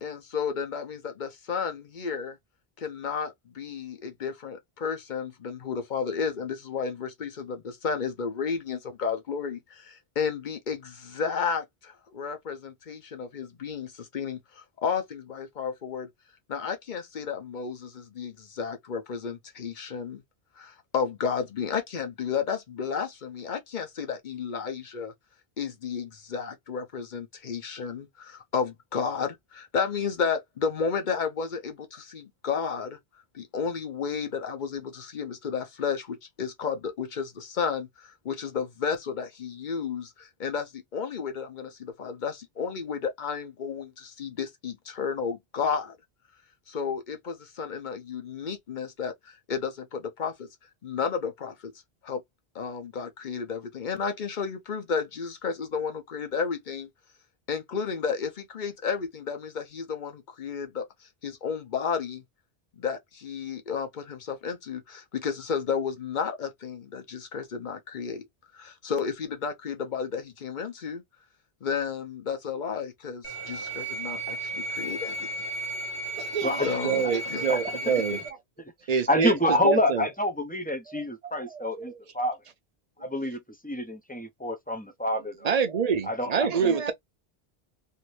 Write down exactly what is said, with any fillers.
And so then that means that the Son here cannot be a different person than who the Father is. And this is why in verse three it says that the Son is the radiance of God's glory and the exact representation of his being, sustaining all things by his powerful word. Now, I can't say that Moses is the exact representation of God's being. I can't do that. That's blasphemy. I can't say that Elijah is the exact representation of God. That means that the moment that I wasn't able to see God, the only way that I was able to see him is to that flesh, which is called, the, which is the Son, which is the vessel that he used. And that's the only way that I'm going to see the Father. That's the only way that I'm going to see this eternal God. So it puts the Son in a uniqueness that it doesn't put the prophets. None of the prophets helped um, God created everything. And I can show you proof that Jesus Christ is the one who created everything, including that if he creates everything, that means that he's the one who created the, his own body that he uh, put himself into, because it says there was not a thing that Jesus Christ did not create. So if he did not create the body that he came into, then that's a lie, because Jesus Christ did not actually create everything. But, um, so, so, is I do, but hold up. A... I don't believe that Jesus Christ though is the Father. I believe it proceeded and came forth from the Father. Though. I agree. I don't. I agree with that.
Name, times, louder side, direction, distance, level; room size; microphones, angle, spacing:
voice 1, 0.0-2.4 2.8-16.1 16.5-20.2 20.6-25.1 25.6-33.0 33.3-46.0 46.7-50.5 50.8-51.7 52.0-52.2 52.5-56.9 57.5-60.9 61.2-62.2 62.8-68.3 68.5-71.0 71.6-75.3 76.2-76.3 76.6-77.5, left 6 dB, 50° left, 0.9 m, -32 dB
sound 1, 73.2-78.3, right 1 dB, 30° left, 1.0 m, -34 dB
voice 2, 76.2-78.2 78.9-79.3 79.6-80.0 81.5-82.0 85.4-86.9, right 6 dB, 45° right, 0.6 m, -26 dB
voice 3, 79.1-82.4 83.0-85.5 86.0-86.8, left 1 dB, 10° left, 0.4 m, -28 dB
2.7 x 2.6 x 3.1 m
omnidirectional pair, 1.1 m